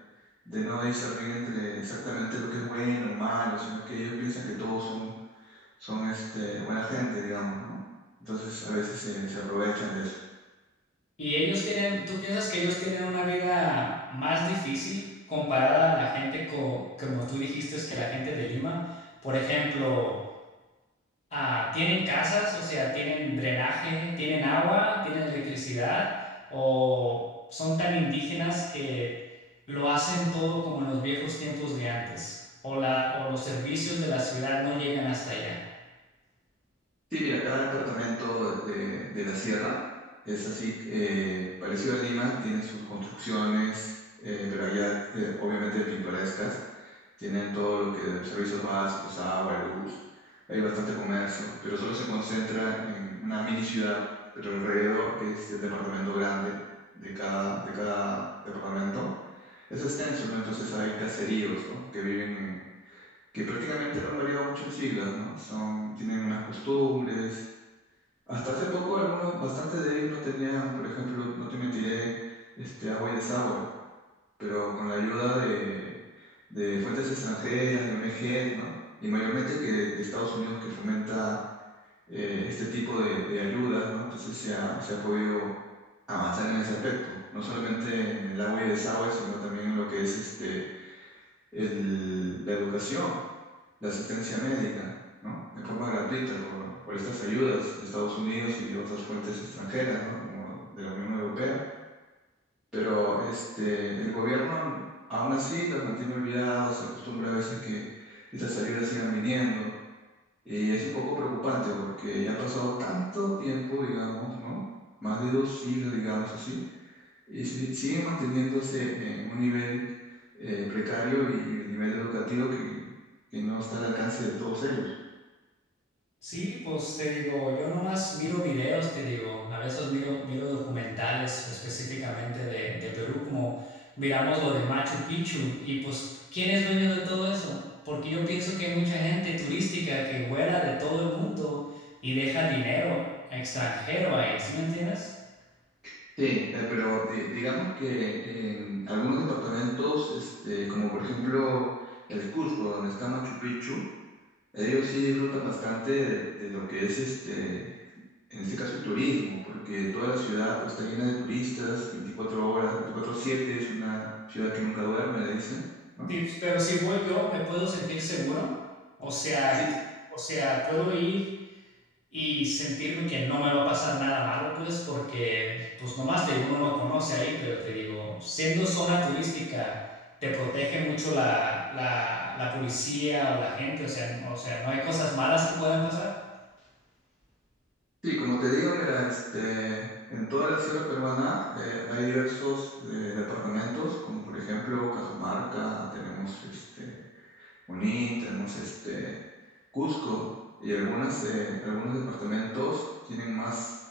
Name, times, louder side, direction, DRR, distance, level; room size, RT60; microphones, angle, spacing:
voice 1, 0.5-5.1 5.4-7.8 8.2-10.1 37.1-39.7 40.2-43.9 44.2-49.9 50.2-54.0 54.3-56.6 56.9-58.2 58.5-59.1 59.4-62.6 62.8-63.1 63.3-67.4 68.3-73.6 74.4-78.7 79.0-81.4 82.1-85.5 86.1-91.2 91.5-93.2 93.8-94.9 95.2-101.6 102.7-104.8 105.1-109.7 110.4-114.6 115.0-116.9 117.3-119.8 120.4-122.9 123.3-124.9 145.8-153.8 154.5-157.7 158.3-165.6 166.0-166.1 169.5-169.6 188.0-199.2 199.7-200.3 200.6-203.7, equal, 5° right, -17 dB, 0.8 m, -31 dB
voice 2, 11.2-20.2 21.3-27.2 27.5-29.1 29.7-32.4 32.6-35.6 126.2-136.0 136.3-143.0 143.3-145.1 166.1-168.5 169.0-169.6 170.1-171.3 172.1-179.7 180.2-186.1, left 1 dB, 35° left, -8 dB, 0.8 m, -29 dB
2.7 x 2.1 x 2.7 m, 1.2 s
head